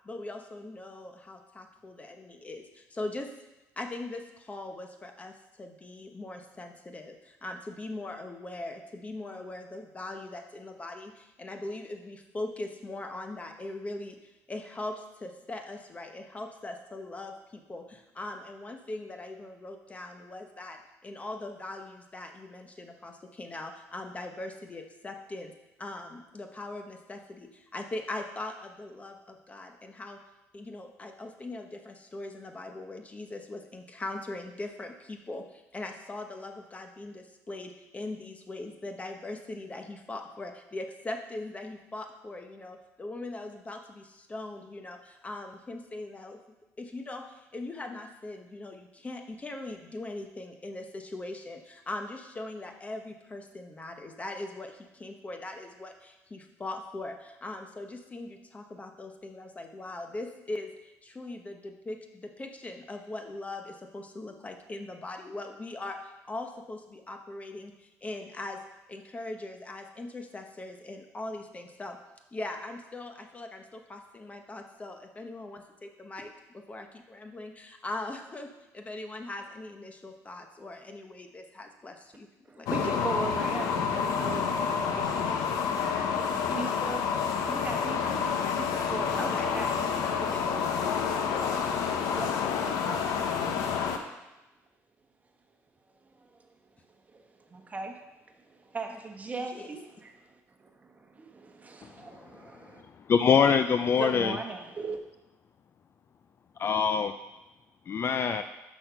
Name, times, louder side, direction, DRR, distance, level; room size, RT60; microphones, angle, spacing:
voice 1, 0.0-3.3 3.8-30.2 30.5-46.4 46.8-60.7 61.0-68.6 68.9-72.0 72.3-82.3 82.6-82.9 89.2-89.5 90.3-91.2 98.9-99.0 99.3-99.7, left 2 dB, 25° left, 5 dB, 1.0 m, -40 dB
voice 2, 82.5-86.2 86.5-87.0 87.4-89.7 90.1-90.6 92.2-93.6 96.1-96.5 96.8-102.8 103.9-105.0, right 3 dB, 25° right, 4 dB, 1.2 m, -39 dB
sound 1, 82.7-94.0, left 6 dB, 80° left, 0.8 m, -29 dB
voice 3, 103.1-104.4 106.6-107.1 107.9-108.4, left 6 dB, 45° left, 9 dB, 0.4 m, -23 dB
6.3 x 6.2 x 5.8 m, 1.0 s
cardioid pair, 90°, 6 cm